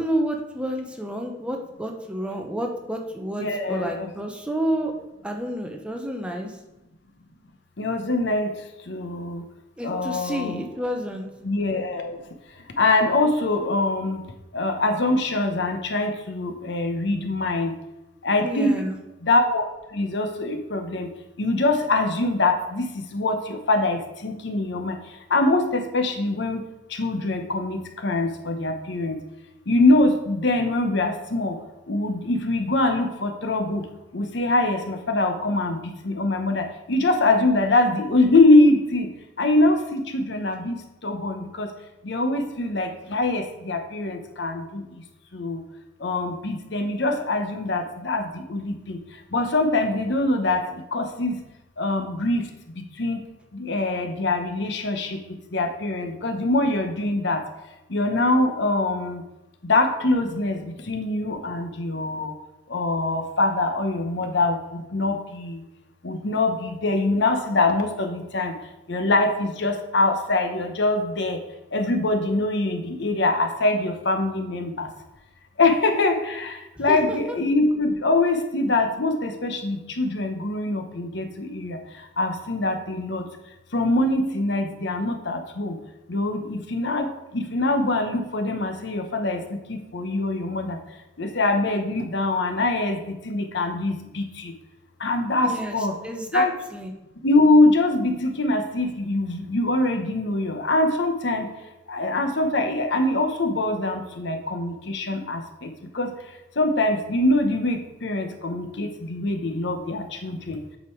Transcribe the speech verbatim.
know what went wrong, what got wrong, what got worse, but like it was so, I don't know, it wasn't nice. It wasn't nice to It, to see, it um wasn't. yes, and also um uh, assumptions and trying to uh, read mind. I Yeah, think that one is also a problem. You just assume that this is what your father is thinking in your mind, and most especially when children commit crimes for their parents. You know, then when we are small, we would, if we go and look for trouble, we say, "Hi, yes, my father will come and beat me or my mother." You just assume that that's the only thing, and you now see children are being stubborn because they always feel like the highest their parents can do is to um, beat them. You just assume that that's the only thing, but sometimes they don't know that it causes um, rift between uh, their relationship with their parents, because the more you're doing that, you're now um, that closeness between you and your uh, father or your mother would not be would not be there. You now see that most of the time your life is just outside, you're just there, everybody know you in the area aside your family members. Like you could always see that, most especially children growing up in ghetto area. I've seen that a lot. From morning till night, they are not at home. Though if you now if you now go and look for them and say your father is looking for you or your mother, they say, I beg leave that one. Now yes, the thing they can do is beat you. And that's yes, all. Like exactly. you just be thinking as if you you already know your, and sometimes and sometimes and it also boils down to like communication aspects, because sometimes you know the way parents communicate the way they love their children.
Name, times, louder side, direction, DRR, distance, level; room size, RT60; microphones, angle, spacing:
voice 1, 0.0-4.9 5.2-6.6 9.8-11.3 18.4-19.0 76.8-77.4 95.4-95.8 96.0-96.9, equal, 5° right, 2 dB, 0.8 m, -29 dB
voice 2, 3.4-4.1 7.8-8.5 8.9-9.4 9.8-10.6 11.4-12.2 12.8-14.2 14.5-17.7 18.2-18.9 19.2-19.6 19.9-21.1 21.4-25.0 25.3-26.6 26.9-29.2 29.7-31.6 31.9-33.8 34.1-39.1 39.4-41.7 42.0-45.0 45.3-45.6 46.0-49.0 49.3-51.4 51.8-52.5 52.8-53.2 53.5-55.2 55.5-57.4 57.9-59.2 59.6-62.3 62.7-65.6 66.0-68.5 68.9-71.4 71.7-74.9 75.6-81.8 82.2-83.2 83.7-85.8 86.1-90.8 91.2-94.5 95.0-95.9 96.3-96.5 97.2-101.5 101.9-106.2 106.6-110.6, left 2 dB, 65° left, 5 dB, 1.0 m, -23 dB
8.5 x 5.2 x 4.5 m, 0.98 s
head